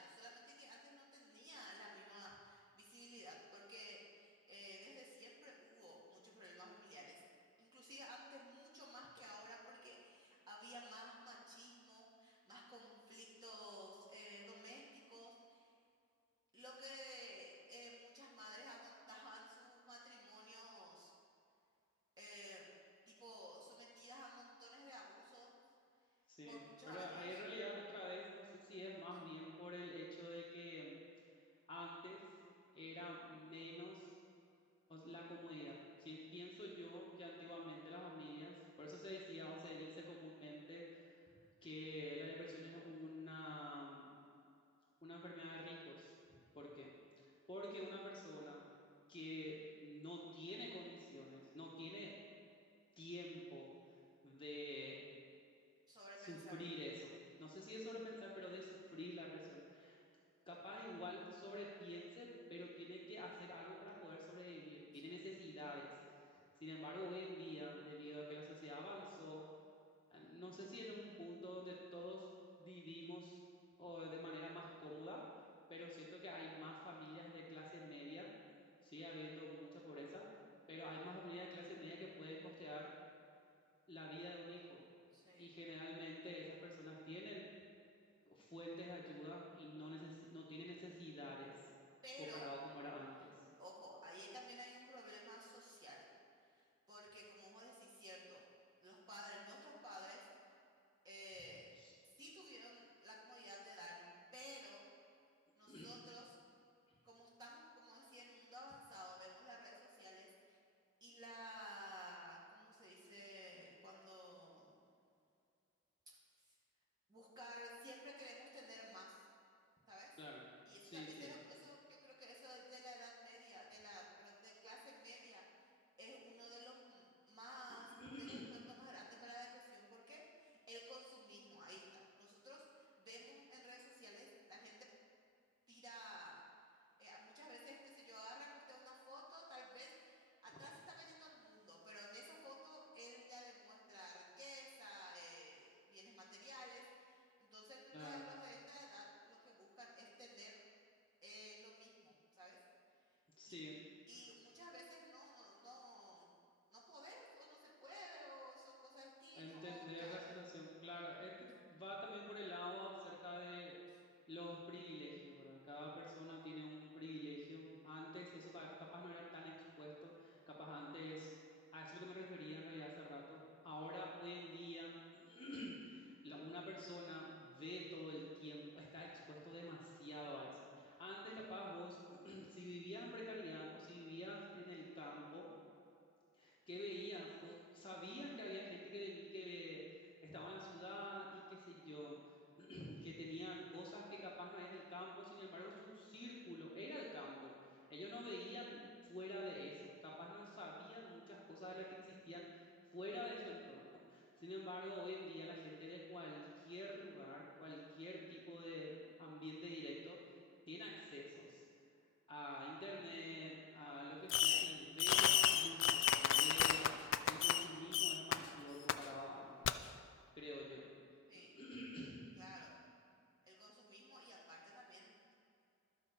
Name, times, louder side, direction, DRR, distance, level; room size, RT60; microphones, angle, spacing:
voice 1, 0.0-7.2 7.6-15.7 16.5-21.1 22.2-22.7 23.1-25.6 26.4-27.4 55.9-56.6 64.9-65.2 85.1-85.5 92.0-92.5 93.6-96.1 96.5-98.4 98.8-100.5 101.0-101.7 102.2-104.1 104.3-104.9 105.6-106.4 107.0-110.6 111.0-114.7 116.5-116.6 117.1-119.2 119.9-120.1 120.7-125.4 126.0-134.9 135.7-136.4 137.0-150.6 151.2-152.6 153.0-153.2 153.4-153.6 154.1-156.3 156.7-160.4 221.3-221.5 222.4-222.7 223.4-225.3, equal, 20° right, -4 dB, 1.9 m, -56 dB
voice 2, 26.3-26.6 26.9-31.0 31.2-31.3 31.7-32.2 32.7-34.2 34.9-41.1 41.6-44.1 45.0-46.1 46.5-48.7 49.1-52.2 53.0-53.7 54.2-55.0 56.2-60.0 60.5-65.9 66.3-69.4 70.1-72.3 72.6-73.4 73.8-75.2 75.7-78.3 78.8-80.3 80.7-82.9 83.9-84.8 85.4-87.5 88.3-91.5 92.2-93.4 101.8-101.9 105.6-105.9 120.2-120.4 120.8-121.3 127.7-128.5 147.9-148.3 153.4-153.8 159.3-163.8 164.3-171.3 171.7-185.5 186.4-192.2 192.6-202.7 202.9-208.9 209.2-210.2 210.7-211.6 212.3-216.9 217.2-220.1 220.3-220.9 221.3-222.2, left 1 dB, 25° left, -3 dB, 1.1 m, -50 dB
Fireworks, 214.3-214.7 215.0-217.6 217.9-218.4 218.9-219.0 219.6-219.7, left 10 dB, 65° left, 0.3 m, -33 dB
11.5 x 5.0 x 6.9 m, 2.5 s
head